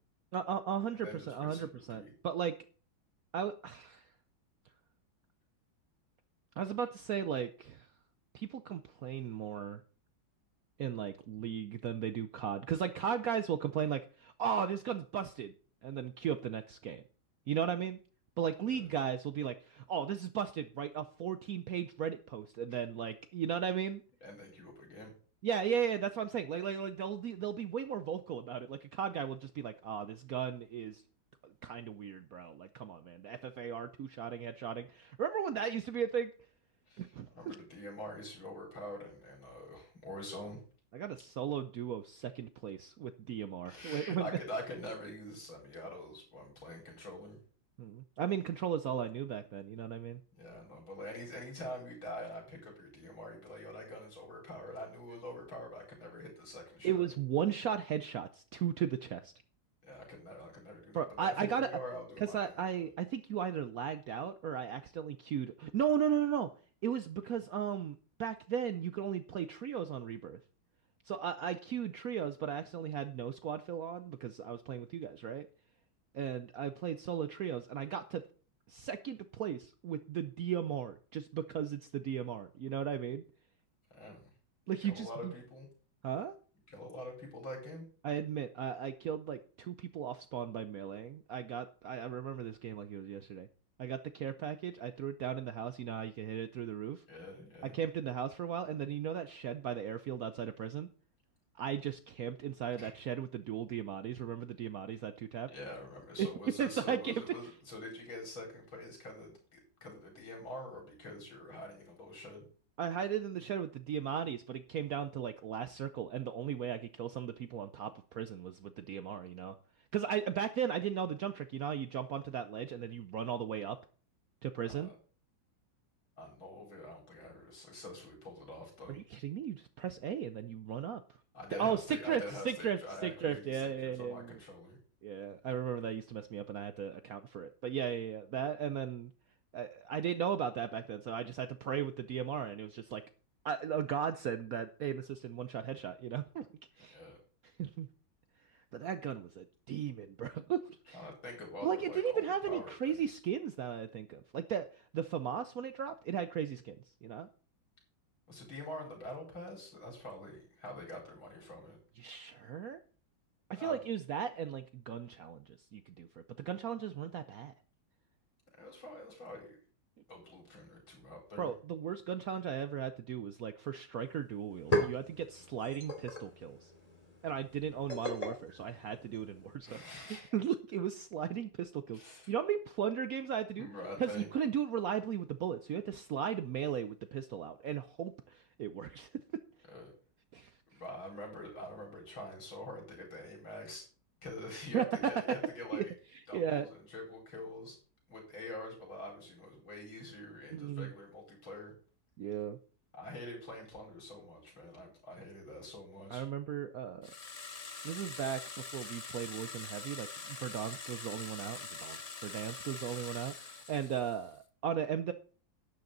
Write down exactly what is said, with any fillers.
A hundred percent, a hundred percent. But like, I, I was about to say like, people complain more in like League than they do C O D, because like C O D guys will complain like, oh, this gun's busted, and then queue up the next game. You know what I mean? But like League guys will be like, oh, this is busted, write a fourteen page Reddit post, and then like, you know what I mean? And then queue up again. Yeah, yeah, yeah. That's what I'm saying. Like, like, like they'll be, they'll be way more vocal about it. Like a C O D guy will just be like, "Ah, oh, this gun is kind of weird, bro. Like, come on, man. The F F A R two-shotting, headshotting. Remember when that used to be a thing? I remember the D M R used to be overpowered in, in uh, Warzone. I got a solo duo second place with D M R. I could, I could never use semi-autos when I'm playing controller. I mean, controller's all I knew back then. You know what I mean? Yeah, no, but like, any anytime you die and I pick up your D M R, you'd be like, "Yo, that gun is overpowered." I knew it was overpowered, but I could never hit the second shot. It was one-shot headshots, two to the chest. Yeah, I could never, I could never do Bro, that. Bro, I, I got it because I, I, I think you either lagged out or I accidentally queued. No, no, no, no, no. It was because um back then you could only play trios on Rebirth. So I, I queued trios, but I accidentally had no squad fill on because I was playing with you guys, right? And I played solo trios, and I got to second place with the D M R just because it's the D M R. You know what I mean? Um, like you, you just a lot of people. Huh? You kill a lot of people that game. I admit, I, I killed like two people off spawn by meleeing. I got. I, I remember this game like it was yesterday. I got the care package. I threw it down in the house. You know how you can hit it through the roof. Yeah, yeah. I camped in the house for a while, and then you know that shed by the airfield outside of prison. I just camped inside of that shed with the dual Diamatis. Remember the Diamatis, that two-tap? Yeah, I remember. So, was it, so, so, was it, was, so did you get second place because of, because of the D M R or because you're hiding in a low shed? I hid it in the shed with the Diamatis, but it came down to like last circle, and the only way I could kill some of the people on top of prison was with the D M R, you know? Because I back then, I didn't know the jump trick. You know how you jump onto that ledge and then you run all the way up to prison? Uh, I know of it. I don't think I ever successfully pulled it off, though. Are you kidding me? You just press A and then you run up. Oh, stick drift, stick drift, stick drift, yeah, yeah, yeah. My controller. Yeah, I remember that used to mess me up, and I had to account for it. But yeah, yeah, yeah. That, and then I, I didn't know about that back then, so I just had to pray with the D M R, and it was just like I, a godsend that aim assist and one shot headshot, you know. Yeah. But that gun was a demon, bro. I think of all like it didn't even have any crazy skins that I think of. Like that, the FAMAS when it dropped, it had crazy skins, you know. Was the D M R in the battle pass? That's probably how they got their money from it. You sure? I feel um, like it was that and like gun challenges you could do for it, but the gun challenges weren't that bad. It was probably it was probably a blueprint or two out there. Bro, the worst gun challenge I ever had to do was like for Striker dual wield. You had to get sliding pistol kills, and I didn't own Modern Warfare, so I had to do it in Warzone. It was sliding pistol kills. You know how many plunder games I had to do? Because you couldn't do it reliably with the bullet, so you had to slide melee with the pistol out and hope it worked. uh, bro, I remember, I remember trying so hard to get the A MAX because you, you have to get like doubles yeah. and triple kills with A Rs, but obviously you know, it's way easier in just regular multiplayer. Yeah. I hated playing plunder so much, man. I, I hated that so much. I remember, uh, this is back before we played Warzone heavy. Like, Verdansk was the only one out. Verdansk was the only one out. And uh, on an M W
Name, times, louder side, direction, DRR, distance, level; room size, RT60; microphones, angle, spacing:
voice 1, 0.3-2.5 3.3-4.1 6.6-7.9 8.3-9.8 10.8-15.5 15.8-17.0 17.5-18.0 18.4-24.0 25.4-31.0 31.4-36.3 37.0-37.5 40.9-44.3 47.8-50.2 56.8-59.3 60.9-61.7 62.3-66.5 66.8-70.4 71.1-75.5 76.1-78.2 78.7-83.2 84.7-85.3 86.0-86.3 88.0-93.5 93.8-97.0 97.6-100.9 101.6-105.5 106.2-106.3 106.6-107.3 112.8-119.6 119.9-123.8 124.4-124.9 128.9-131.0 131.5-134.4 135.0-139.1 139.5-143.0 143.4-146.5 146.8-147.0 147.6-147.9 148.5-151.1 151.6-156.8 157.0-157.3 162.0-162.8 163.5-167.5 171.4-176.7 177.2-179.8 180.1-182.0 182.3-183.7 184.0-189.1 190.3-190.5 194.7-195.4 195.7-195.9 196.3-196.7 200.5-200.9 202.2-202.6 206.1-207.1 207.8-215.1, right 9 dB, 70° right, 11 dB, 0.8 m, -36 dB
voice 2, 1.0-2.1 18.7-18.9 24.2-25.1 36.9-40.6 43.7-47.4 50.3-57.1 59.8-62.9 83.9-84.3 84.8-85.7 86.7-87.8 97.1-97.8 102.8-102.9 105.5-112.5 124.8-124.9 126.2-129.0 131.3-134.8 146.9-147.2 150.9-153.2 158.3-161.8 163.5-163.8 168.6-169.6 170.1-171.5 179.6-180.4 181.9-182.3 183.6-184.3 189.7-189.9 190.7-193.8 194.2-195.9 196.3-197.8 198.1-201.7 202.9-206.2, left 1 dB, 85° left, 0 dB, 5.5 m, -46 dB
sound 1, 174.0-174.1 174.4-179.6, equal, 20° left, 2.4 m, -38 dB
sound 2, 207.0-214.4, left 4 dB, 40° left, 0.5 m, -45 dB
11.5 x 9.7 x 3.9 m, 0.40 s
omnidirectional pair, 2.1 m